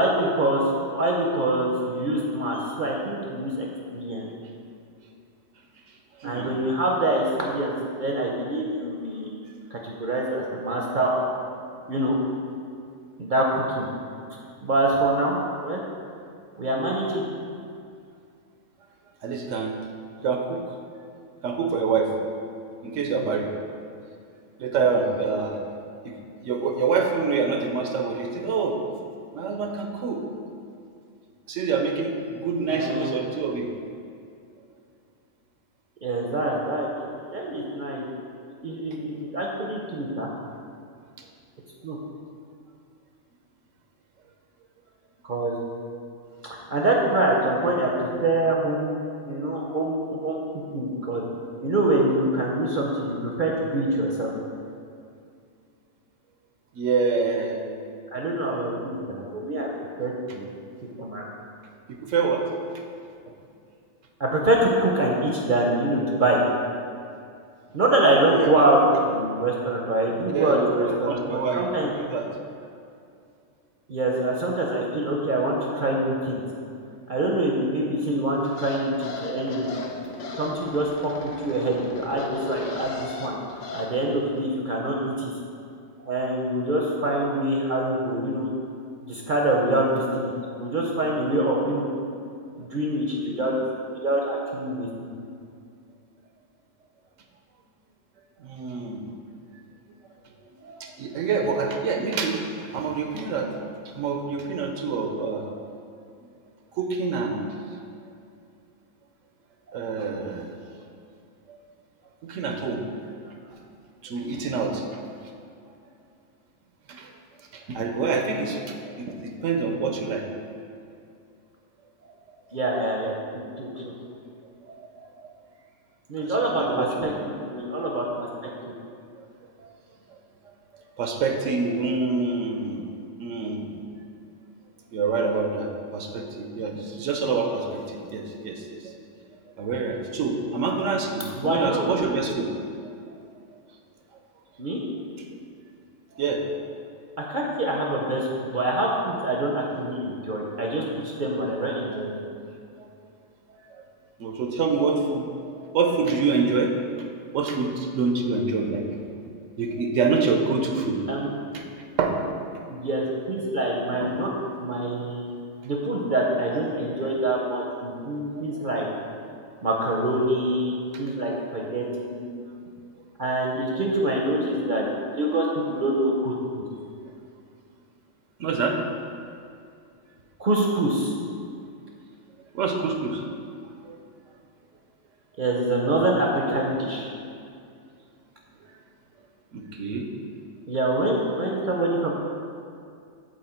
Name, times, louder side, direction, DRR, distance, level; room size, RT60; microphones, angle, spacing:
voice 1, 0.0-4.3 6.2-9.4 9.7-11.3 11.9-12.2 13.2-13.9 14.6-15.4 15.6-15.8 16.6-17.3 32.7-33.1 36.0-36.9 37.3-38.1 38.6-40.3 41.8-42.0 45.2-45.6 46.7-50.4 50.7-51.2 51.6-54.3 58.1-59.7 60.0-60.5 61.0-61.2 64.2-66.4 67.7-71.9 73.9-76.4 77.1-79.7 80.1-83.4 83.7-85.3 86.1-88.5 89.1-90.3 90.6-91.9 92.6-93.6 93.9-95.2 122.5-123.9 126.1-128.5 140.2-140.3 141.4-141.9 144.6-144.8 147.2-152.2 161.1-161.3 162.7-164.3 164.6-165.3 165.6-168.9 169.6-172.2 173.2-176.6 180.4-181.1 185.4-187.1 190.7-192.1, right 1 dB, 50° right, -1 dB, 0.6 m, -25 dB
voice 2, 6.2-6.5 19.2-19.8 20.2-20.7 21.4-22.1 22.8-23.5 24.6-25.6 26.0-26.1 26.4-28.8 29.3-30.2 31.5-33.7 56.7-57.6 61.9-62.4 63.3-63.4 68.3-68.6 70.3-72.3 86.0-86.1 90.3-90.4 98.4-99.1 100.6-103.5 103.9-105.6 106.7-107.4 109.7-110.5 112.2-112.8 113.3-113.4 114.0-115.0 116.9-117.1 117.5-120.2 122.0-122.1 124.6-125.1 126.6-127.1 129.2-129.3 129.6-129.7 131.0-132.8 133.2-133.8 134.9-138.9 139.6-142.5 143.1-143.2 146.1-146.7 153.5-153.8 154.2-155.3 155.5-156.7 157.3-158.8 159.6-161.0 162.0-162.2 164.0-164.1 168.3-168.4 178.4-178.8 182.5-183.2 183.8-184.0 189.5-190.1, right 4 dB, 85° right, 2 dB, 1.0 m, -26 dB
sound 1, 78.4-83.9, left 4 dB, 80° left, 1.0 m, -36 dB
6.5 x 4.2 x 4.3 m, 2.4 s
omnidirectional pair, 1.3 m